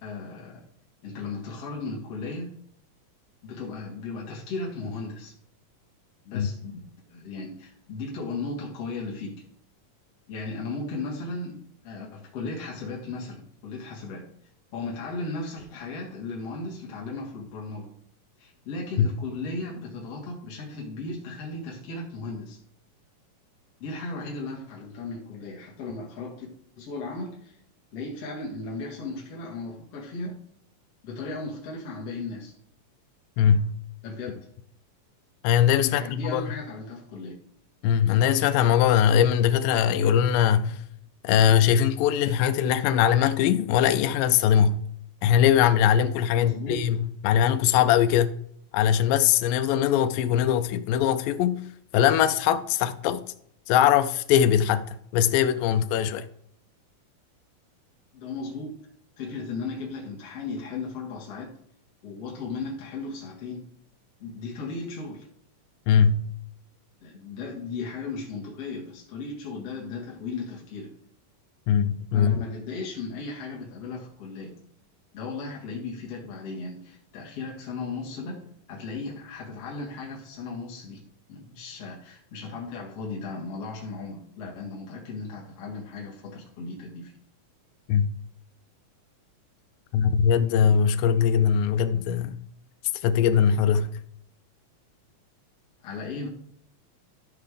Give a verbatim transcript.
آه، انت لما تتخرج من الكلية بتبقى بيبقى تفكيرك مهندس مم. بس. يعني دي بتبقى النقطة القوية اللي فيك. يعني انا ممكن مثلا آه، في كلية حاسبات، مثلا كلية حاسبات هو متعلم نفس الحاجات اللي المهندس متعلمها في البرمجة، لكن الكلية بتضغطك بشكل كبير تخلي تفكيرك مهندس. دي الحاجة الوحيدة اللي أنا اتعلمتها من الكلية، حتى لما خرجت سوق العمل لقيت فعلا إن لما بيحصل مشكلة أنا بفكر فيها بطريقة مختلفة عن باقي الناس. مم. ده بجد. يعني أنا دايما سمعت عن فدي الموضوع أهم ده. حاجة اتعلمتها في الكلية. مم. أنا دايما سمعت عن الموضوع ده، دايما الدكاترة يقولوا لنا آه شايفين كل الحاجات اللي احنا بنعلمها لكم دي ولا أي حاجة تستخدموها. احنا ليه بنعم- بنعلمكم الحاجات دي؟ مظبوط. ليه معلمها لكم صعب قوي كده؟ علشان بس نفضل نضغط فيكم نضغط فيكم نضغط فيكم، فلما تتحط تحت ضغط تعرف تهبط، حتى بس تهبط منطقية شوية. ده مظبوط. فكرة إن أنا أجيب لك امتحان يتحل في أربع ساعات وأطلب منك تحله في ساعتين، دي طريقة شغل. مم. ده دي حاجة مش منطقية، بس طريقة شغل، ده ده تكوين لتفكيرك. مم. مم. فما تتضايقش من أي حاجة بتقابلها في الكلية، ده والله هتلاقيه بيفيدك بعدين. يعني تأخيرك سنة ونص ده هتلاقيه هتتعلم حاجة في السنة ونص دي. مش مش هتعدي على الفاضي، ده ما ضاعش من عمرك، لا ده انت متأكد ان انت هتتعلم حاجة في فترة كليتك دي فيه. مم. أنا بجد بشكرك جدا، بجد استفدت جدا من حضرتك. على ايه؟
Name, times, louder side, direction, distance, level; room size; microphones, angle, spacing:
voice 1, 0.0-0.7 1.0-2.5 3.4-5.3 6.2-9.4 10.3-14.3 14.7-17.9 18.4-22.6 23.8-26.5 26.8-27.6 27.9-30.4 31.0-32.5 34.0-34.4 35.8-37.4 46.3-46.9 58.1-58.7 59.2-61.5 62.0-63.7 64.2-65.3 67.0-70.9 72.1-74.5 75.1-81.0 81.3-87.1 95.8-96.3, left 3 dB, 50° left, 2.5 m, -36 dB
voice 2, 33.4-33.8 35.4-36.5 37.8-40.8 41.2-44.8 45.2-48.3 48.7-51.6 51.9-53.2 53.7-54.9 55.1-56.3 65.9-66.3 71.7-72.4 87.9-88.1 89.9-92.4 93.0-93.9, left 9 dB, 85° left, 2.3 m, -21 dB
13.5 x 5.7 x 3.5 m
omnidirectional pair, 4.1 m